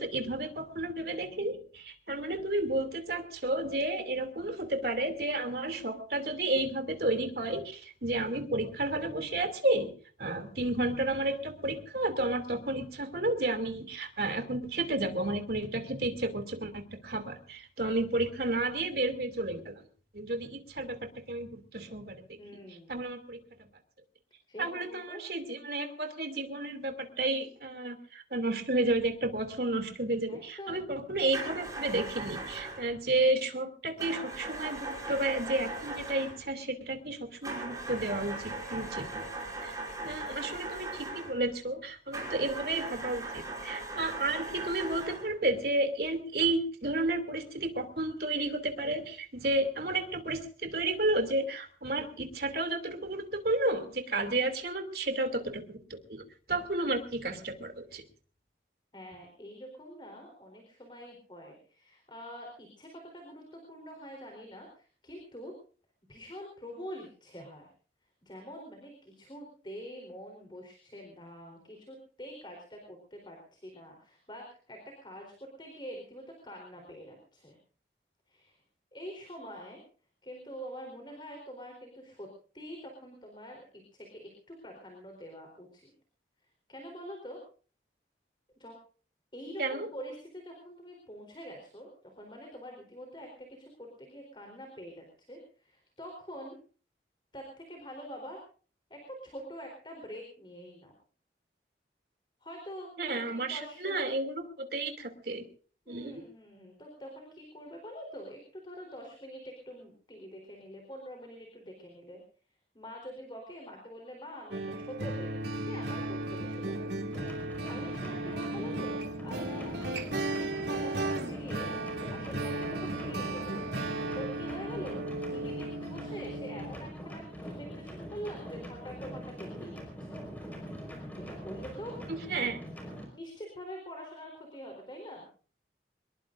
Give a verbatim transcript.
তো এভাবে কখনো ভেবে দেখেনি? তার মানে তুমি বলতে চাচ্ছো যে এরকম হতে পারে যে আমার শখটা যদি এইভাবে তৈরি হয় যে আমি পরীক্ষার হলে বসে আছি, আহ তিন ঘন্টার আমার একটা পরীক্ষা, তো আমার তখন ইচ্ছা হলো যে আমি আহ, এখন খেতে যাব, আমার এখন এটা খেতে ইচ্ছে করছে কোনো একটা খাবার, তো আমি পরীক্ষা না দিয়ে বের হয়ে চলে গেলাম। যদি ইচ্ছার ব্যাপারটাকে আমি গুরুত্ব সহকারে দেখি, হুম। তাহলে আমার পরীক্ষাটা বাদ যাবে। তাহলে তো সেক্ষেত্রে তো আমার সেই যে- মানে এক কথায় জীবনের ব্যাপারটাই আহ নষ্ট হয়ে যাবে, যে একটা বছর নষ্ট হয়ে যাবে। একদম। আমি কখনো এইভাবে ভেবে দেখিনি আহ, যে শখটাকে সবসময় গুরুত্ব, বা যে এখন যেটা ইচ্ছা সেটাকে সবসময় গুরুত্ব দেওয়া উচিত কি উচিত না। আহ, আসলে তুমি ঠিকই বলেছো, আমার তো এভাবেই ভাবা উচিত। আ- আর কি তুমি বলতে পারবে যে এর এই ধরনের পরিস্থিতি কখন তৈরি হতে পারে, যে এমন একটা পরিস্থিতি তৈরি হলো যে আমার ইচ্ছাটাও যতটুকু গুরুত্বপূর্ণ, যে কাজে আছে আমার সেটাও ততটা গুরুত্বপূর্ণ, তখন আমার কি কাজটা করা উচিত? হ্যাঁ, এইরকম না অনেক সময় হয়। আহ, ইচ্ছে কতটা গুরুত্বপূর্ণ হয় জানি না, কিন্তু ভীষণ প্রবল ইচ্ছে হয়। যেমন মানে কিছুতেই মন বসছে না, কিছুতেই কাজটা করতে পারছি না, বা একটা কাজ করতে গিয়ে রীতিমতো কান্না পেয়ে যাচ্ছে। এই সময় কিন্তু আমার মনে হয় তোমার কিন্তু সত্যিই তখন তোমার ইচ্ছেকে একটু প্রাধান্য দেওয়া উচিত। কেন বলো তো? য- কেন? এইরকম পরিস্থিতি যখন তুমি পৌঁছে গেছো, তখন মানে তোমার রীতিমতো একটা কিছু করতে গিয়ে কান্না পেয়ে যাচ্ছে, তখন তার থেকে ভালো বাবা একটা ছোট একটা ব্রেক নিয়েই নাও। হয়তো হ্যাঁ, আমার দশ সাথে না মিনিট এগুলো হতেই থাকে। হুম হুম। হুম হুম। তো তখন কি করবে বলো তো? একটু ধরো দশ মিনিট একটু টিভি দেখে নিলে, পনেরো মিনিট একটু দেখে নিলে। মা যদি বকে, মাকে বললে মা আমি একটা ছোট ব্রেক নিচ্ছি, আবার পড়তে বসে যাবো। অনেক সময় কি হয় বলো তো, আমরা ইচ্ছাটা দিয়ে আসলে একটা কোনো টিভি দেখবো, তো কি হয়ে গেল, টিভি দেখতে বসে সে এমন একটা দেখতে শুরু করলাম যে ঘন্টার পর ঘন্টা দেখেই যাচ্ছে। এটা করলে তো হ্যাঁ, নিশ্চিতভাবে পড়াশোনার ক্ষতি হবে, তাই না?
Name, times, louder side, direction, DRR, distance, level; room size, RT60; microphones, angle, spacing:
voice 1, 0.0-9.9 10.2-19.8 20.1-22.2 22.7-23.4 24.6-39.3 39.6-39.8 40.0-56.2 56.5-58.0 89.6-89.9 103.0-105.4 105.9-106.2 132.3-132.6, right 2 dB, 60° right, 6 dB, 2.9 m, -32 dB
voice 2, 22.4-23.0 24.5-25.2 30.3-30.8 58.9-65.5 66.1-67.7 68.3-77.6 78.3-78.6 78.9-79.8 80.2-83.6 83.9-85.9 86.7-87.4 88.6-88.8 89.3-96.5 97.3-98.4 98.9-100.9 102.4-102.9 103.2-104.0 105.9-112.2 112.7-116.9 117.5-119.0 119.2-121.7 122.1-123.7 124.1-125.0 125.3-130.2 131.1-132.0 132.3-132.6 133.1-135.3, equal, 25° left, 1 dB, 3.9 m, -45 dB
sound 1, 31.3-32.9 34.0-36.4 37.4-41.4 42.1-45.4, right 2 dB, 20° right, 5.8 m, -39 dB
sound 2, 114.5-126.7, right 2 dB, 80° right, 2.5 m, -35 dB
sound 3, 117.1-133.1, equal, 10° left, 5.1 m, -43 dB
24.5 x 21.5 x 2.6 m, 0.42 s
head